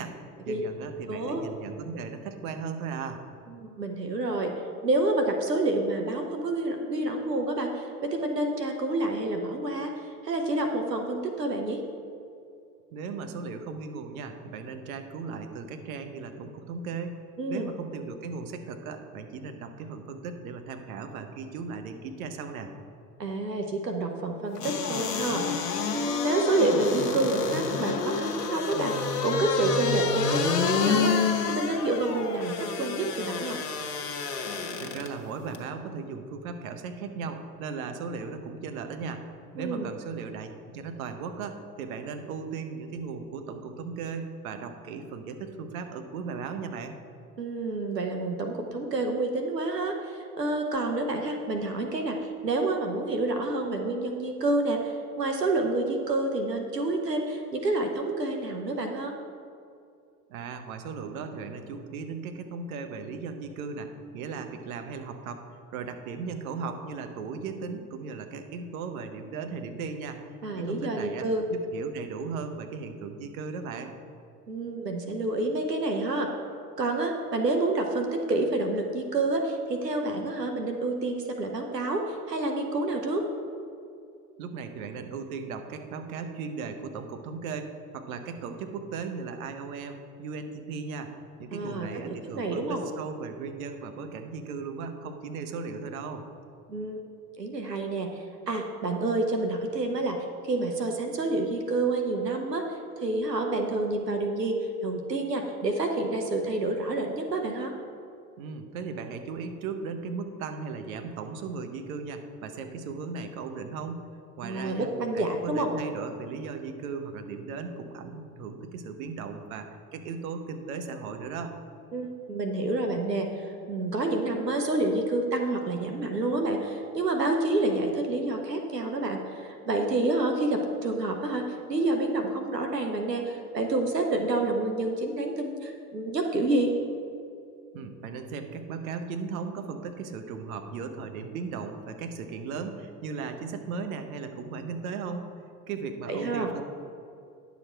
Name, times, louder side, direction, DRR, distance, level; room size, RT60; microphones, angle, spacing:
voice 1, 0.0-3.2 12.9-17.2 17.5-22.7 34.8-46.9 60.3-65.4 65.7-70.2 70.5-73.9 84.4-96.3 108.4-114.1 114.4-114.9 115.1-121.5 137.7-145.3 145.7-146.6, right 5 dB, 60° right, 7 dB, 1.0 m, -37 dB
voice 2, 1.1-1.4 3.5-4.5 4.8-9.9 10.2-11.8 17.4-17.7 23.2-25.4 25.9-31.1 31.5-33.6 39.6-39.9 47.4-59.1 70.4-71.5 74.5-76.3 76.8-83.2 91.5-92.8 96.7-97.0 97.4-102.6 103.0-107.7 114.4-115.7 121.9-136.7 146.1-146.5, right 2 dB, 90° right, 4 dB, 0.9 m, -28 dB
sound 1, 24.6-35.1 35.5-35.6, left 5 dB, 75° left, 1.1 m, -29 dB
10.5 x 7.1 x 4.5 m, 2.4 s
figure-of-eight pair, 80°, 47 cm